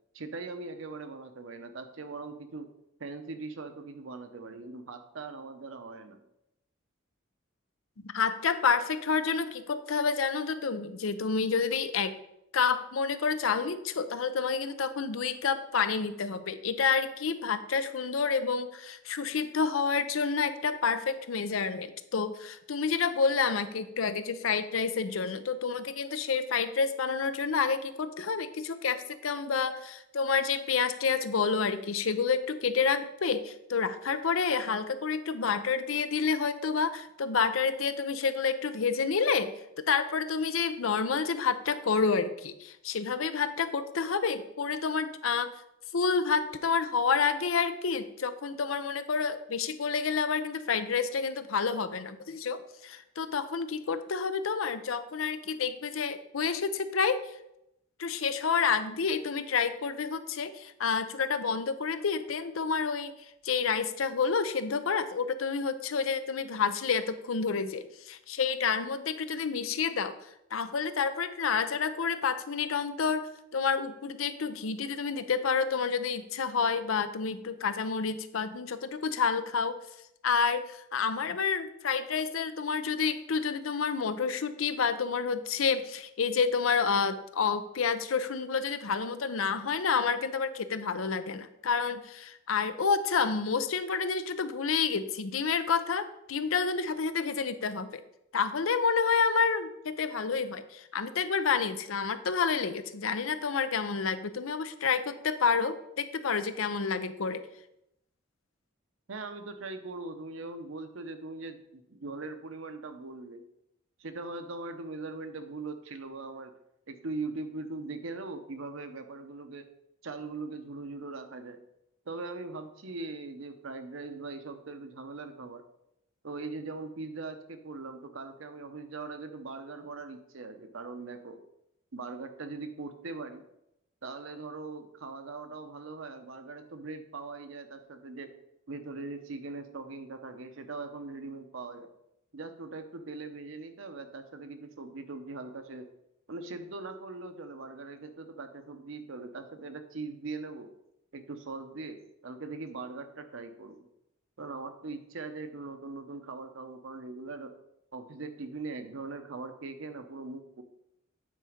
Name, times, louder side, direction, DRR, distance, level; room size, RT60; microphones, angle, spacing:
voice 1, 0.1-2.7 3.0-6.2 109.1-113.4 114.0-116.5 116.9-119.7 120.0-121.6 122.1-125.7 126.2-131.4 131.9-133.4 134.0-138.3 138.7-141.9 142.3-145.9 146.3-150.7 151.1-153.9 154.4-157.6 157.9-160.6, right 3 dB, 75° right, 8 dB, 0.8 m, -41 dB
voice 2, 8.0-12.1 12.5-39.5 39.8-45.5 45.9-57.2 58.0-63.1 63.4-70.1 70.5-79.8 80.2-98.0 98.3-107.4, left 5 dB, 90° left, 12 dB, 0.6 m, -29 dB
9.0 x 4.0 x 5.0 m, 0.82 s
head